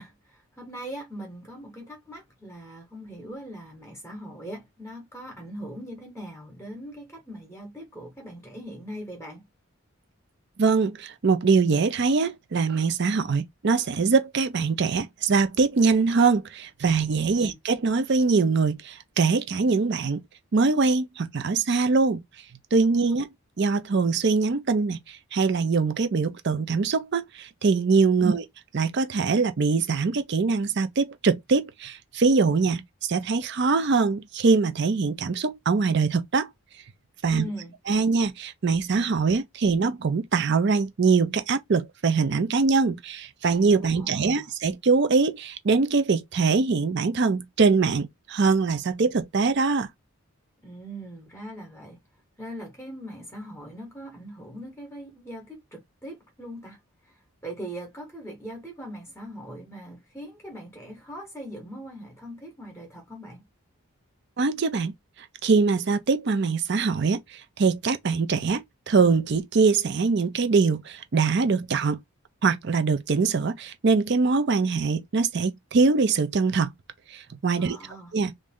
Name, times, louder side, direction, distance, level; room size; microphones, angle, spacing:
voice 1, 0.0-9.4 17.4-17.6 28.2-28.4 37.3-37.7 43.8-44.5 50.6-52.0 52.4-56.8 57.4-63.4 77.6-78.1, equal, 10° left, 1.0 m, -40 dB
voice 2, 10.6-20.2 20.5-22.2 22.7-23.3 23.6-28.4 28.7-32.8 33.1-36.5 37.2-37.4 37.9-49.9 64.4-64.9 65.4-67.2 67.6-68.6 68.9-72.0 72.4-76.7 77.1-77.8 78.1-78.3, right 4 dB, 50° right, 0.5 m, -23 dB
3.1 x 2.5 x 3.5 m
head